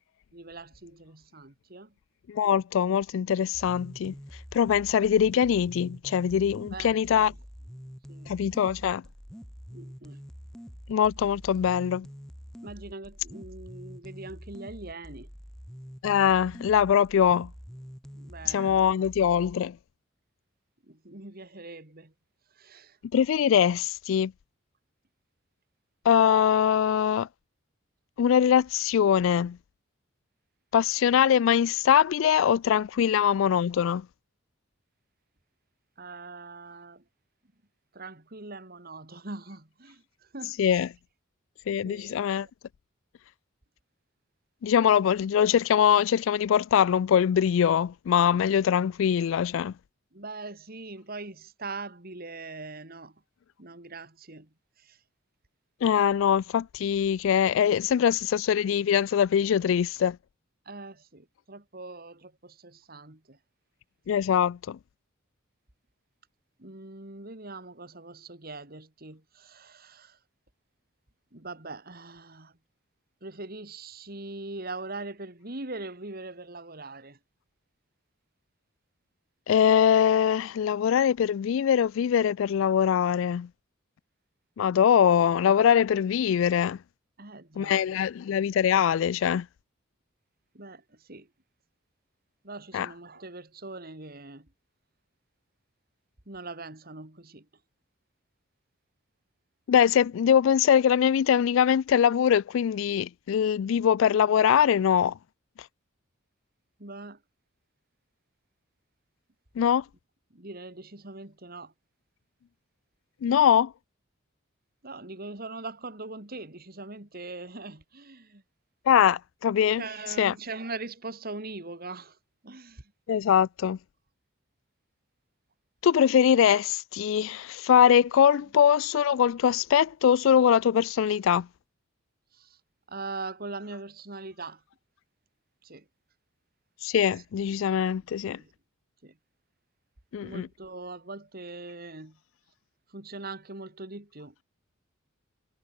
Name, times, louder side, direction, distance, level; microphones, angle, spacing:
voice 1, 0.3-1.9 6.7-7.3 8.1-8.3 9.7-10.2 12.6-15.3 18.1-19.0 20.8-22.1 22.5-23.0 36.0-37.0 37.9-40.6 41.8-42.5 50.1-53.2 53.6-54.5 54.8-55.0 60.6-63.4 66.6-70.2 71.3-72.5 73.2-77.2 87.2-87.8 90.5-91.3 92.4-94.5 96.3-97.5 106.8-107.2 110.3-111.7 114.8-118.4 119.8-122.2 122.4-122.9 132.3-132.6 132.9-134.6 135.6-135.9 138.3-138.5 139.0-139.2 140.2-142.2 142.9-144.3, right 3 dB, 45° right, 2.8 m, -41 dB
voice 2, 2.3-4.1 4.5-7.3 8.3-9.0 10.9-12.1 16.0-17.5 18.5-19.8 23.1-24.3 26.1-27.3 28.2-29.6 30.7-34.1 40.6-40.9 41.7-42.5 44.6-49.7 55.8-60.2 64.1-64.8 79.5-83.5 84.6-86.8 87.6-89.5 92.7-92.9 99.7-105.2 109.6-109.8 113.2-113.7 118.9-119.8 120.2-120.3 123.1-123.8 125.8-131.5 136.8-138.4 140.1-140.5, left 8 dB, 65° left, 0.3 m, -22 dB
sound 1, 3.5-19.5, equal, 5° left, 7.8 m, -46 dB
head